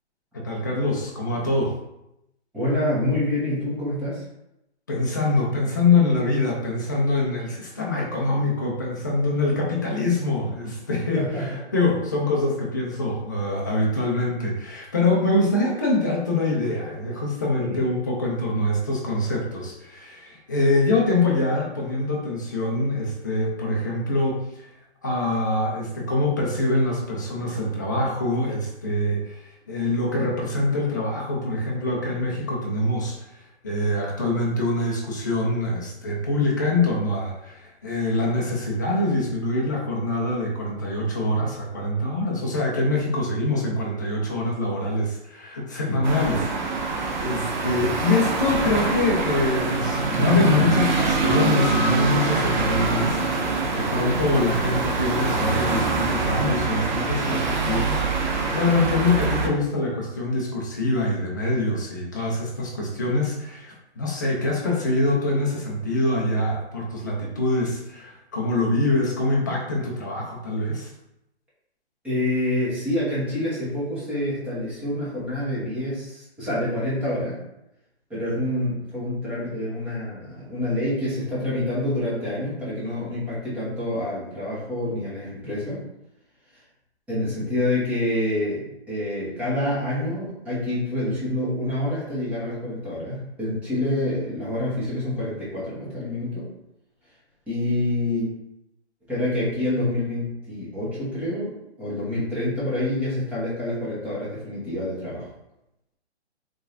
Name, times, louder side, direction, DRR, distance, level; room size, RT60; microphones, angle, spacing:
voice 1, 0.3-1.8 4.9-24.7 25.0-46.7 47.2-70.9, left 2 dB, 20° left, -2 dB, 0.4 m, -24 dB
voice 2, 2.5-4.2 11.1-11.6 17.6-17.8 72.0-77.4 78.1-85.8 87.1-96.5 97.5-98.3 99.1-105.3, left 1 dB, 5° right, -10 dB, 1.0 m, -27 dB
sound 1, 46.0-59.5, right 3 dB, 40° right, 0.7 m, -24 dB
4.7 x 3.2 x 2.6 m, 0.85 s
hypercardioid pair, 160°, 34 cm